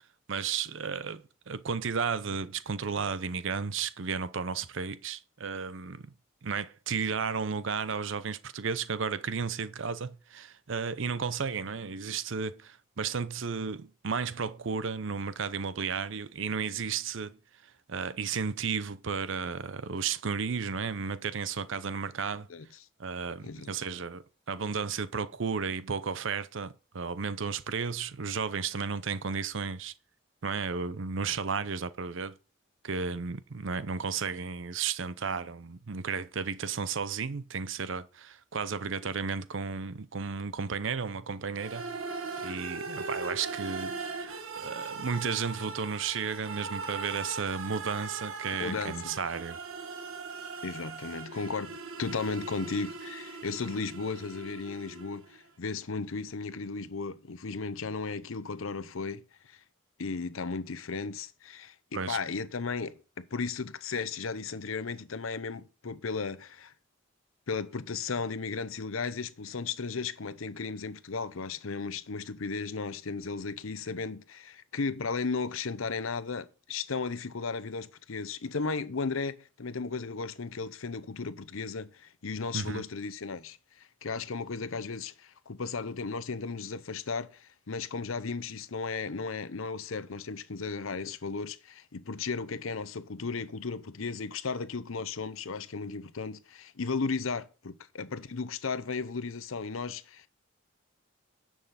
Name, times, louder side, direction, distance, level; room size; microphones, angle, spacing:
voice 1, 0.3-6.1 6.4-17.4 17.6-22.5 23.0-29.9 30.4-32.4 32.8-44.0 44.6-49.6 61.9-62.2 82.5-82.8, right 5 dB, 70° right, 0.6 m, -33 dB
sound 1, 41.5-55.4, right 4 dB, 85° right, 1.4 m, -40 dB
voice 2, 48.5-49.2 50.6-59.6 60.0-66.7 67.5-100.3, left 4 dB, 85° left, 0.7 m, -35 dB
9.9 x 6.4 x 4.1 m
head